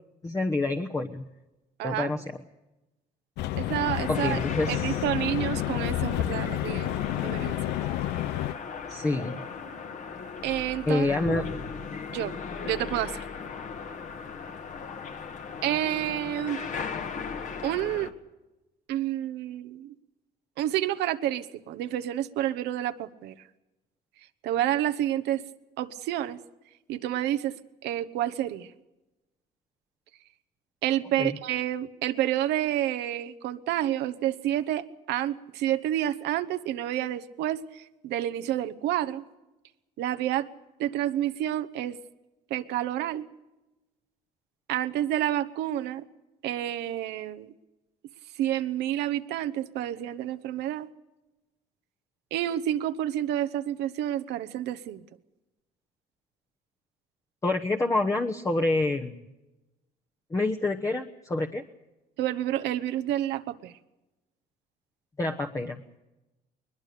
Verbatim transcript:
encendida en el cuello. Está Ajá. demasiado. Esa, Ok, esa, he entonces, visto niños con eso, en verdad, deberían, deberían hacerlo. sí. Eh, Entonces, a mí- yo, yo te puedo hacer. Eh, un, mm, un signo característico de infecciones por el virus de la papera. Te voy a dar las siguientes opciones y tú me dices eh, cuál sería. El, ok, per- eh, el periodo de contagio es de siete días antes y nueve días después del inicio del cuadro. La vía de transmisión es fecal oral. Antes de la vacuna, eh, cien mil habitantes padecían de la enfermedad y un cinco por ciento de estas infecciones carecen de síntomas. ¿sobre qué estamos hablando? Sobre, ¿me dijiste de qué era? ¿Sobre qué? Sobre el, vibro- el virus de la papera. De la papera.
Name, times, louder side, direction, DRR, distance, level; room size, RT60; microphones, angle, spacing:
voice 1, 0.2-1.3 1.8-2.2 4.1-5.0 8.9-9.5 10.9-11.4 31.2-31.3 57.4-59.2 60.3-61.6 65.2-65.8, left 2 dB, 20° left, 2 dB, 1.1 m, -27 dB
voice 2, 1.8-2.1 3.5-7.6 10.4-11.4 12.1-12.4 12.6-13.2 15.6-16.6 17.6-18.1 18.9-19.9 20.6-23.3 24.4-25.4 25.8-26.4 26.9-27.5 27.8-28.7 30.8-39.2 40.0-40.5 40.8-42.0 42.5-43.3 44.7-46.0 46.4-47.5 48.3-50.9 52.3-55.0 62.2-63.7, right 12 dB, 85° right, 10 dB, 1.1 m, -29 dB
sound 1, 3.4-8.5, left 14 dB, 85° left, 0.7 m, -30 dB
sound 2, 3.6-18.1, left 5 dB, 50° left, 1.8 m, -37 dB
21.0 x 21.0 x 6.8 m, 1.0 s
cardioid pair, 110°, 17 cm